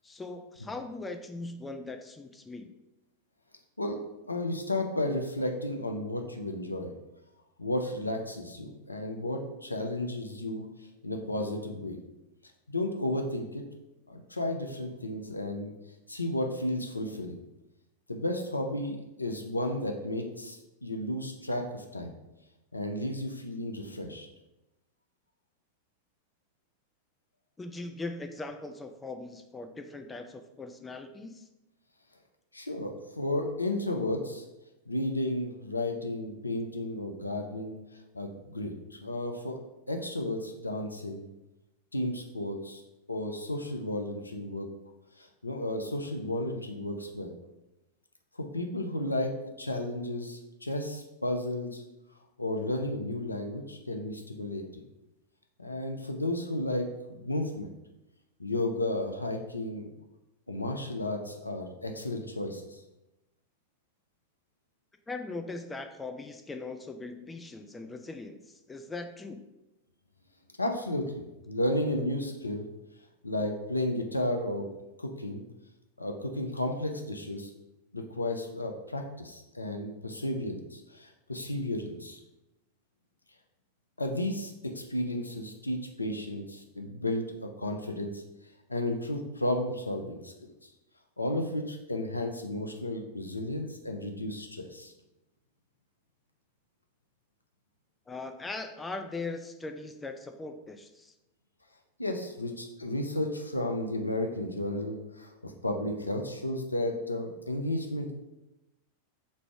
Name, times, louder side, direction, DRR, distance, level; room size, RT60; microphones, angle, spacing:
voice 1, 0.0-2.7 27.6-31.5 65.1-69.4 98.1-101.1, left 3 dB, 15° left, 6 dB, 0.3 m, -40 dB
voice 2, 4.3-6.9 7.6-10.7 11.0-12.0 12.7-13.6 14.1-15.7 16.1-17.4 18.1-22.1 22.7-24.3 32.5-34.4 34.9-39.6 39.9-41.3 41.9-42.8 43.1-44.7 45.2-47.3 48.4-51.8 52.4-54.8 55.6-57.7 58.4-59.9 60.5-62.8 70.6-72.7 73.2-74.7 75.0-75.4 76.0-77.5 77.9-82.2 84.0-88.2 88.7-90.5 91.2-94.9 102.0-108.1, left 1 dB, 80° left, 4 dB, 0.4 m, -33 dB
3.2 x 2.5 x 4.5 m, 0.95 s
figure-of-eight pair, 90°, 0 cm